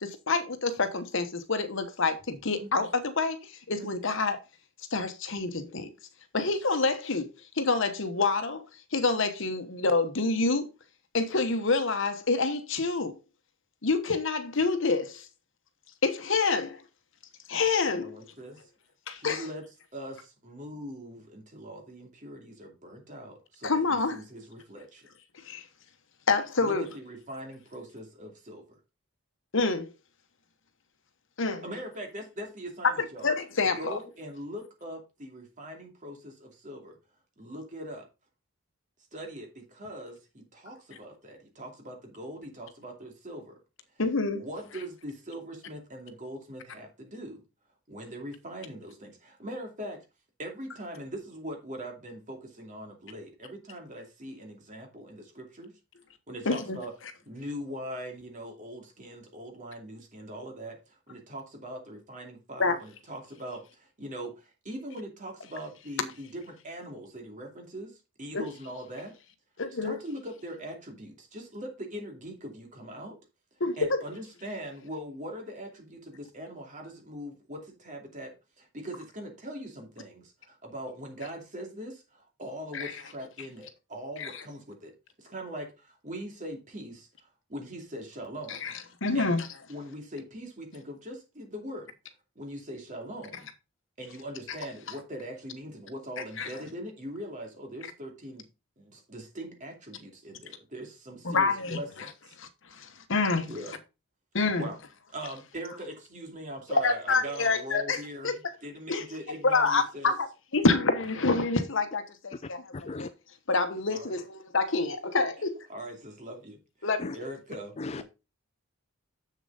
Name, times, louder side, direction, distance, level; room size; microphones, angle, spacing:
voice 1, 0.0-4.4 4.9-5.9 6.3-7.3 7.6-8.6 8.9-10.7 11.1-13.2 13.8-15.3 16.0-16.8 17.5-18.2 19.1-19.5 23.6-24.2 25.3-25.6 26.3-26.9 29.5-29.9 31.4-31.6 33.0-34.0 44.0-44.4 56.5-56.8 62.6-62.8 68.3-68.4 69.6-70.0 73.6-74.0 82.7-82.9 84.2-84.4 88.5-89.5 96.4-96.5 101.2-101.8 102.4-103.5 104.3-104.7 106.8-108.5 108.9-109.0 109.4-110.3 110.5-113.1 113.5-115.7 116.8-117.1, left 3 dB, 65° left, 1.1 m, -27 dB
voice 2, 17.9-18.6 19.2-19.6 19.9-25.1 26.6-28.8 31.4-33.3 33.7-37.0 37.4-38.1 39.1-43.5 44.3-47.4 47.9-50.0 50.4-55.7 56.3-56.9 57.3-69.1 69.8-73.2 73.8-84.9 85.2-88.7 89.1-89.4 89.7-91.9 92.4-93.5 94.0-98.4 98.8-102.3 103.5-103.8 104.6-104.8 105.1-110.1 113.9-114.2 115.7-116.9 117.1-118.0, equal, 35° right, 2.6 m, -41 dB
voice 3, 112.7-113.1 117.0-117.1 117.8-118.0, left 3 dB, 30° left, 0.4 m, -36 dB
7.6 x 7.0 x 3.9 m
head